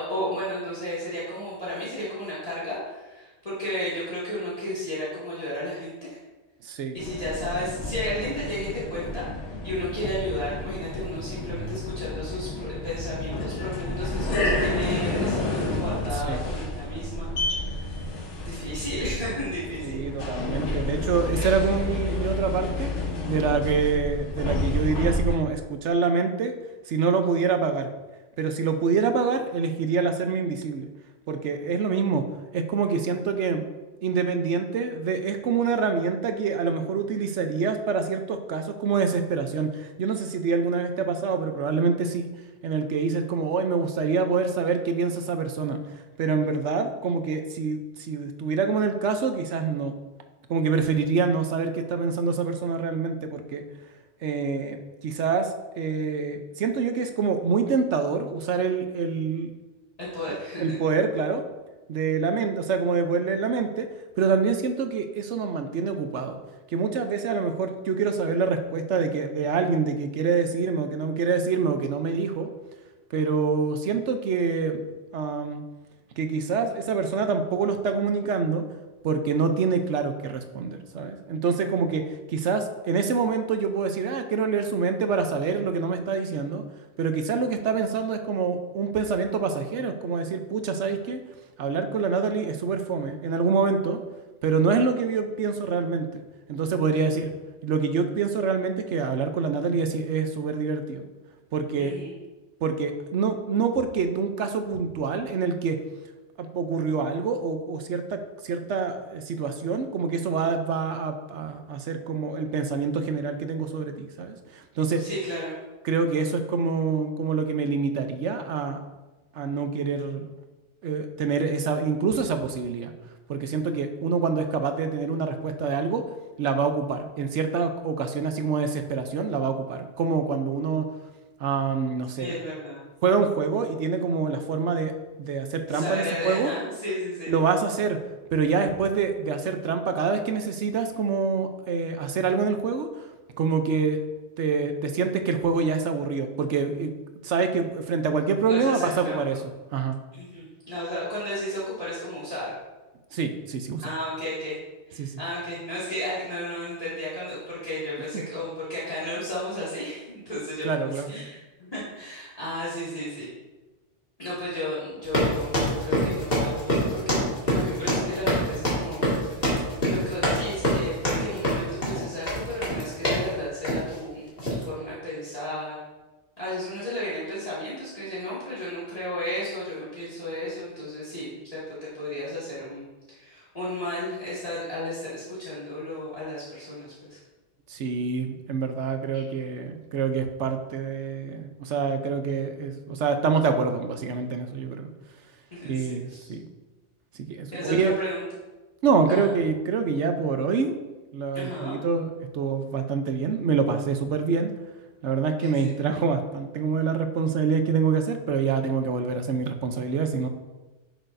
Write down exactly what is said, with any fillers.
O bueno, no sé, sería como, para mí sería como una carga, porque yo creo que uno quisiera como ayudar a la gente. Y Sí, si ya sabes, si alguien te llega y te cuenta y uno quiere ayudar, imagínate uno simplemente escuchando sus pro- pensamientos profundos que solo tiene el pensamiento guardado sí. como en la misma. Difícil, difícil. Sí, totalmente. De hecho, esa era como mi, mi otra parte, de la, que, de la que yo diría así como escuchar la mente si no lo pudiera pagar. Pero si lo pudiera pagar, elegiría el hacerme invisible. Porque es lo mismo, es como que siento que independiente de, es como una herramienta que a lo mejor utilizarías para ciertos casos como desesperación. Yo no sé si a ti alguna vez te ha pasado, pero probablemente sí, en el que dices como, hoy me gustaría poder saber qué piensa esa persona, pero en verdad como que si, si estuviera como en el caso, quizás no, como que preferiría no saber qué está pensando esa persona realmente, porque eh, quizás eh, siento yo que es como muy tentador usar el, el, El poder. el poder, claro, de la mente, o sea, como de poder leer la mente, pero también siento que eso nos mantiene ocupados. Que muchas veces a lo mejor yo quiero saber la respuesta de, que, de alguien, de que quiere decirme o que no quiere decirme o que no me dijo, pero siento que, um, que quizás esa persona tampoco lo está comunicando porque no tiene claro qué responder, ¿sabes? Entonces como que quizás en ese momento yo puedo decir, ah, quiero leer su mente para saber lo que no me está diciendo, pero quizás lo que está pensando es como un pensamiento pasajero, es como decir, pucha, ¿sabes qué? Hablar con la Natalie es súper fome en algún momento, pero no es lo que yo pienso realmente. Entonces podría decir, lo que yo pienso realmente es que hablar con la Natalie es súper divertido, porque, Sí. porque no, no porque un caso puntual en el que ocurrió algo o, o cierta, cierta situación, como que eso va, va a, a, a ser como el pensamiento general que tengo sobre ti, ¿sabes? Entonces, Sí, claro. creo que eso es como, como lo que me limitaría a, a no querer eh, tener esa, incluso esa posibilidad. Porque siento que uno cuando es capaz de tener una respuesta de algo, la va a ocupar. En ciertas ocasiones, así como de desesperación, la va a ocupar. Como cuando uno, um, no Sí, es sé, verdad. juega un juego y tiene como la forma de, de hacer trampa en ese Saber, juego, ajá, sí, sí, lo sí. vas a hacer, pero ya después de, de hacer trampa, cada vez que necesitas como eh, hacer algo en el juego, como que te, te sientes que el juego ya es aburrido, porque eh, sabes que frente a cualquier No es problema vas a ocupar necesario. eso. Ajá. Ujú. No, o sea, cuando decís ocupar es como usar. Sí, sí, sí, usar. Ah, ok, ok. Sí, sí. Ah, ok. No, es que ah, no, no entendía cuando, porque yo pensé que, oh, porque acá no lo usamos así. Entonces yo Claro, pues. claro. Ah, sí, sí, sí. No, pues yo, yo creo que nunca lo ocupé porque a mí me parece que realmente es como lo que vos decís, eh, porque en un momento es necesario, pero no es que de verdad sea tu, tu forma de pensar. A veces uno se le vienen pensamientos que dicen, no, pero yo no creo eso, yo no pienso eso, entonces sí, o sea, te podrías hacer un, un mal estar, al estar escuchándolo a las personas, pues. Sí, en verdad creo que creo que es parte de, o sea, creo que es, o sea, estamos de acuerdo básicamente en eso, yo creo. Y Sí. sí, sí que eso. Esa otra Oye, pregunta. no, creo Ajá. que creo que ya por hoy la- el Ajá. jueguito estuvo bastante bien, me lo pasé súper bien. La verdad es que me distrajo Excelente. bastante como de las responsabilidades que tengo que hacer, pero ya tengo que volver a hacer mis responsabilidades, si no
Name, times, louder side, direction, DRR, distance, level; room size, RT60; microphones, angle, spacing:
voice 1, 0.0-6.2 6.9-17.3 17.6-18.2 18.4-20.0 60.0-60.6 96.9-97.0 101.8-102.2 115.0-115.5 132.2-132.8 135.7-137.3 148.5-149.2 150.1-152.5 153.8-154.6 154.9-163.3 164.2-167.2 167.4-169.0 169.3-175.8 176.4-182.9 183.1-187.2 189.1-189.2 195.5-196.4 197.5-198.2 199.1-199.3 201.3-201.8 205.4-205.7, left 1 dB, 30° left, -9 dB, 2.2 m, -33 dB
voice 2, 6.6-7.0 16.2-16.4 19.8-22.9 23.3-26.5 26.9-27.9 28.4-30.9 31.3-32.2 32.5-33.6 34.0-42.3 42.6-45.8 46.2-49.9 50.5-53.6 54.2-54.8 55.0-59.5 60.3-61.4 61.9-63.9 64.2-66.4 66.7-72.5 73.1-74.8 75.1-75.6 76.2-78.6 79.0-82.0 82.3-86.6 87.0-91.2 91.6-94.0 94.4-96.2 96.5-97.3 97.6-101.0 101.5-101.9 102.6-105.8 106.4-115.0 115.8-118.8 119.3-120.3 120.8-122.9 123.3-126.0 126.4-130.9 131.4-132.4 133.0-134.9 135.2-136.5 137.3-138.0 138.3-143.1 143.4-144.0 144.4-146.9 147.2-149.4 149.7-150.0 153.1-153.8 155.0-155.2 160.6-161.1 187.7-194.9 195.6-196.5 197.2-197.9 198.8-200.7 201.1-204.5 205.0-210.3, right 5 dB, 75° right, 7 dB, 1.0 m, -26 dB
Elevator quiet with voice communication, 7.0-25.4, left 2 dB, 75° left, 1.5 m, -30 dB
sound 1, 165.0-173.3 173.6-174.0 174.4-174.6, equal, 50° left, 2.2 m, -25 dB
10.0 x 6.5 x 2.6 m, 1.2 s
omnidirectional pair, 1.2 m